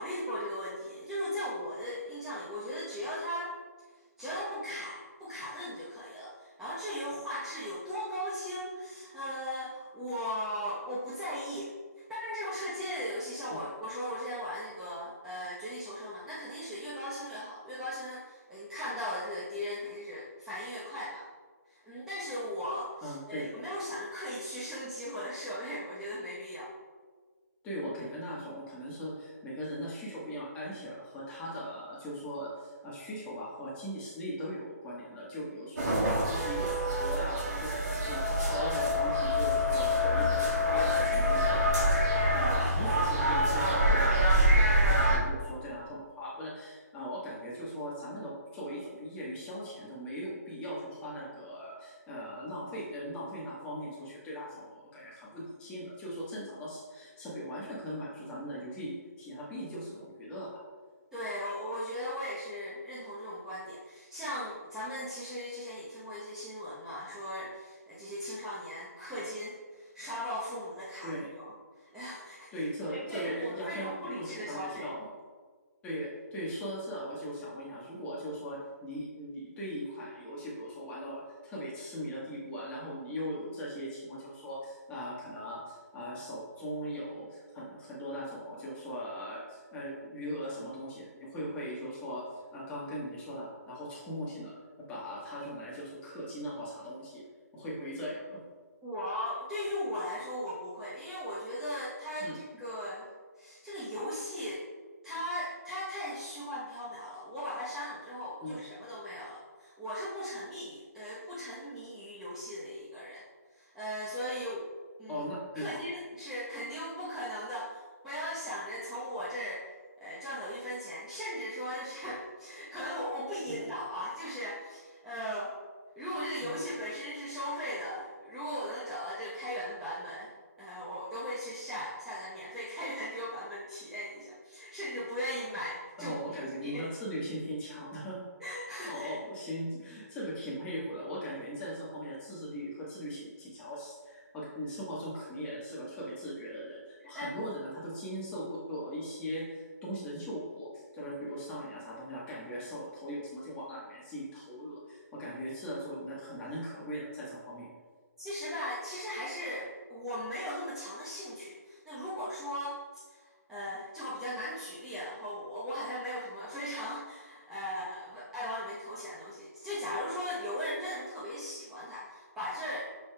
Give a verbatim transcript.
讨厌过这个问题，就是在我的印象里，我觉得只要他只要他不砍不砍摁就可以了。然后至于画质有多高清，呃，我我不在意。当然，这种射击类的游戏，像我我说我之前玩那个呃《绝地求生》嘛，那肯定是越高清越好，越高清嗯看到的这个敌人肯定是反应越快嘛。嗯，但是我嗯对、呃、没有想着刻意去升级我的设备，我觉得没必要。对我给的那种可能是每个人的需求不一样，而且和他的就是说呃需求吧和经济实力都有关联的。就比如说，呃，好的东西就是说这样这么花，不是啊？我感觉就是说咱们的作为一种业余消遣，都没有必要去花那个呃浪费呃浪费那方面出去，对那种感觉很不理性的。就是说正常的设备完全可以满足咱们的游戏体验，它毕竟就是种娱乐吧。对，我我觉得我也是认同这种观点。像咱们其实之前也听过一些新闻嘛，说这些青少年氪金刷爆父母的卡那种。哎呀，对，这这压根不理智的消费。对对，说到这，我就想问一下，如果就是说你你对一款游戏，比如说玩到特别痴迷的地步啊，然后你又有这些情况，就是说啊、呃，可能啊、呃、手中有很很多那种，就是说呃余额什么东西，你会不会就是说啊、呃、刚刚跟你说的，然后冲动性的把它用来就是氪金啊或啥东西，会不会这样？我对于我来说我不会，因为我觉得它这个、嗯、这个游戏。它它太虚幻缥缈了，我把它删了之后就什么都没有了。我是不沉迷呃不沉迷于游戏的一个人，呃所以嗯氪金是肯定不可能的，不要想着从我这儿呃赚走一分钱，甚至说就是可能我我不引导啊，就是呃如果这个游戏本身是收费的，如果我能找到这个开源的版本，呃我都会去下下载免费开源这个版本体验一下。甚至不愿意买。哦，我感觉你的自律性挺强的。哦，行，这个挺佩服的。我感觉你在这方面的自制力和自律性挺强。我，你生活中肯定也是个特别自觉的人。很多人呢，他都经受过一些东西的诱惑，就是比如上瘾啊啥东西啊，感觉手头有什么就往那里面自己投入。我感觉这做的很难能可贵的，在这方面。其实吧，其实还是我没有那么强的兴趣。那如果说。呃，这个比较难举例，然后我我好像没有什么非常呃爱往里面投钱的东西。就假如说有个人真的特别喜欢它，把这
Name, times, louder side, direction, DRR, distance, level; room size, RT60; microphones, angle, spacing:
voice 1, 0.0-3.5 4.2-11.7 12.1-21.2 21.7-26.7 40.1-40.5 61.1-71.5 71.8-72.5 72.9-74.9 98.8-103.1 103.4-104.6 105.0-113.2 113.5-114.6 115.0-115.2 115.5-119.7 120.0-125.5 126.0-136.8 138.4-139.2 147.1-147.3 158.2-172.9, equal, 5° right, -11 dB, 1.0 m, -38 dB
voice 2, 23.0-23.5 27.6-58.9 59.2-60.5 71.0-71.3 72.5-75.0 75.8-92.2 92.5-94.6 94.9-97.2 97.5-98.4 102.2-102.4 108.4-108.6 115.1-115.7 123.5-123.7 126.4-126.6 136.0-138.2 138.8-157.7, equal, 15° left, -6 dB, 1.3 m, -39 dB
sound 1, 35.8-45.2, equal, 75° right, 1.9 m, -26 dB
6.9 x 6.5 x 2.3 m, 1.5 s
hypercardioid pair, 155°, 9 cm